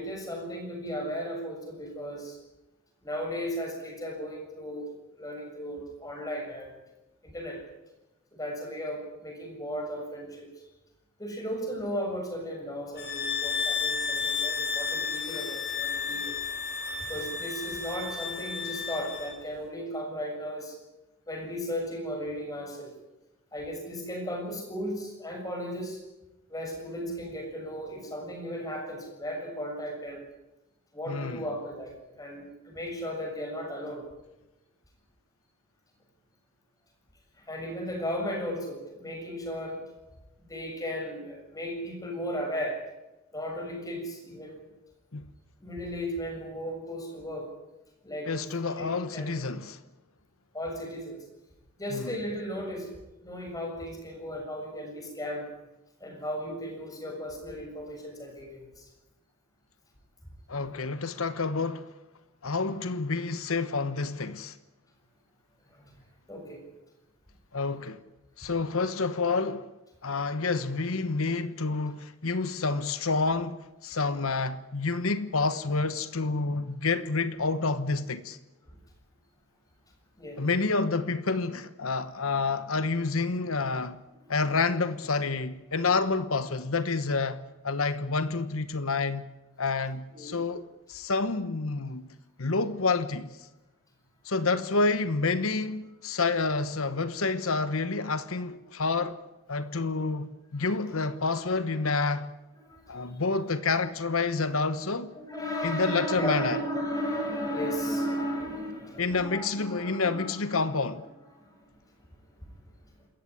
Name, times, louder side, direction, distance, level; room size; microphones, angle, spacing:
voice 1, 0.0-2.4 3.0-4.9 5.2-6.7 7.2-7.6 8.3-10.5 11.2-16.3 17.1-20.8 21.3-22.9 23.5-26.0 26.5-30.2 30.9-34.0 37.5-39.8 40.5-42.8 43.3-44.6 45.6-47.5 48.0-48.3 48.8-49.3 50.5-51.2 51.8-52.9 53.2-55.5 56.0-58.8 66.3-66.6 80.2-80.4 90.1-90.3 102.0-102.1 102.7-102.9 105.1-110.7 111.4-111.5, equal, 15° left, 7.0 m, -35 dB
sound 1, 13.0-19.4, left 5 dB, 50° left, 5.6 m, -32 dB
voice 2, 31.1-31.4 45.1-45.3 48.3-49.8 51.9-52.2 60.5-61.9 62.4-64.6 67.5-68.0 68.4-69.7 70.0-78.4 80.4-84.0 84.3-87.4 87.6-89.3 89.6-92.1 92.4-93.3 94.2-99.2 99.5-102.3 102.9-105.1 105.6-106.6 109.0-111.1, left 3 dB, 80° left, 1.1 m, -28 dB
27.5 x 15.0 x 9.9 m
head